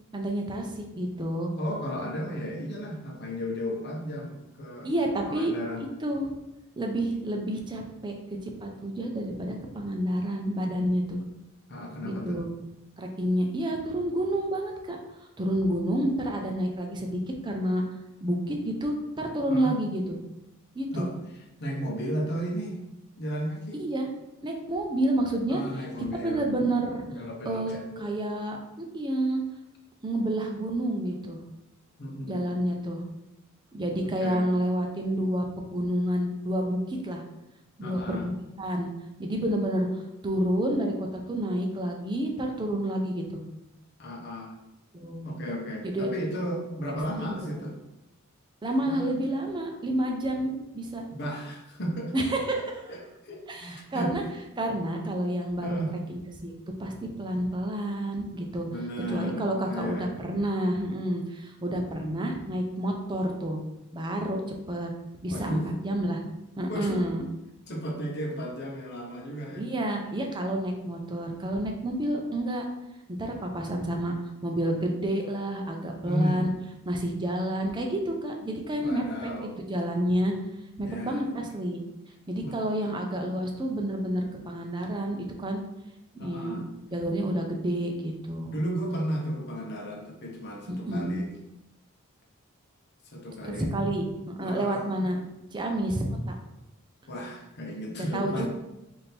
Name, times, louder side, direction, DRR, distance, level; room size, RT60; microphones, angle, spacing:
voice 1, 0.1-1.5 4.8-5.5 6.0-6.3 6.8-8.2 8.4-11.2 12.0-12.5 13.0-15.0 15.4-17.8 18.2-20.2 20.7-21.1 23.8-24.1 24.4-25.6 26.1-27.1 27.5-29.4 30.0-31.4 32.2-33.0 33.7-37.2 37.8-38.3 38.6-38.9 39.2-43.4 44.9-45.3 45.8-46.1 47.2-47.4 48.6-51.0 52.1-52.9 53.5-54.2 54.6-55.8 56.1-56.5 56.8-58.7 59.1-63.6 63.9-64.4 64.7-64.9 65.2-66.2 66.6-67.2 69.6-72.6 73.1-74.1 74.4-76.5 76.8-79.3 79.6-80.3 80.8-81.8 82.3-85.6 86.2-86.6 86.9-88.6 90.7-91.2 93.4-94.0 94.4-95.2 95.5-96.4 98.0-98.5, right 1 dB, 20° right, 2 dB, 0.5 m, -29 dB
voice 2, 1.6-4.9 5.3-5.8 11.7-12.4 19.5-19.7 20.9-21.1 21.6-22.8 23.2-23.8 25.5-26.4 27.1-27.8 32.0-32.4 34.0-34.4 37.8-38.2 44.0-44.5 45.2-47.7 48.9-49.1 51.1-52.1 52.5-54.1 55.6-55.9 58.7-60.1 65.3-65.7 66.7-67.1 67.7-69.6 76.0-76.4 78.8-79.6 80.8-81.2 82.4-82.6 86.2-86.6 88.5-91.3 93.1-94.1 94.4-94.8 97.1-98.5, equal, 50° left, 0 dB, 0.8 m, -34 dB
3.5 x 2.6 x 4.2 m, 0.94 s
head